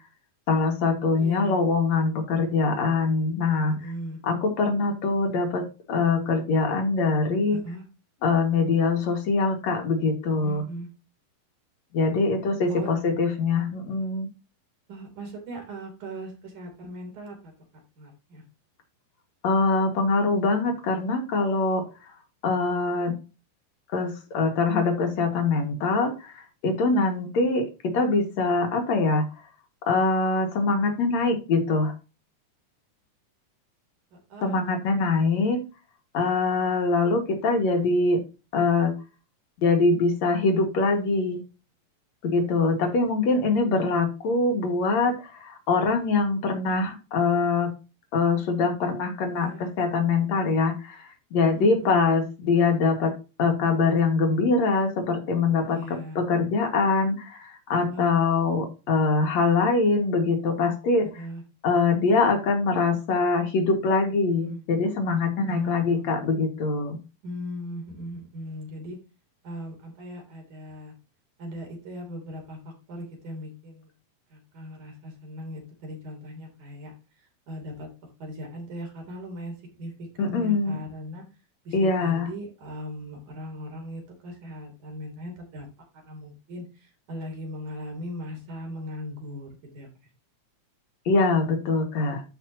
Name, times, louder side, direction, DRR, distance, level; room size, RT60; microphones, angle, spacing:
voice 1, 0.5-3.7 4.2-7.6 8.2-10.6 11.9-14.3 19.4-22.1 22.4-23.2 23.9-29.2 29.9-31.9 34.4-35.6 36.1-38.2 38.5-38.9 39.6-41.4 42.2-47.7 48.1-53.1 53.4-61.1 61.6-67.0 80.2-80.7 81.7-82.3 91.1-92.2, left 3 dB, 60° left, 3 dB, 2.9 m, -23 dB
voice 2, 1.1-1.6 3.7-4.2 7.5-7.9 10.4-10.9 12.7-12.9 14.9-17.5 18.0-18.4 34.1-34.6 49.3-49.6 51.6-52.1 55.7-56.2 57.7-58.3 61.1-61.4 64.4-64.6 65.5-66.0 67.2-69.0 69.4-70.9 71.4-73.9 74.3-77.9 78.2-81.2 81.6-85.7 86.1-89.5 89.7-89.9, equal, 70° right, 1 dB, 4.6 m, -38 dB
12.5 x 5.4 x 2.8 m, 0.30 s
omnidirectional pair, 3.6 m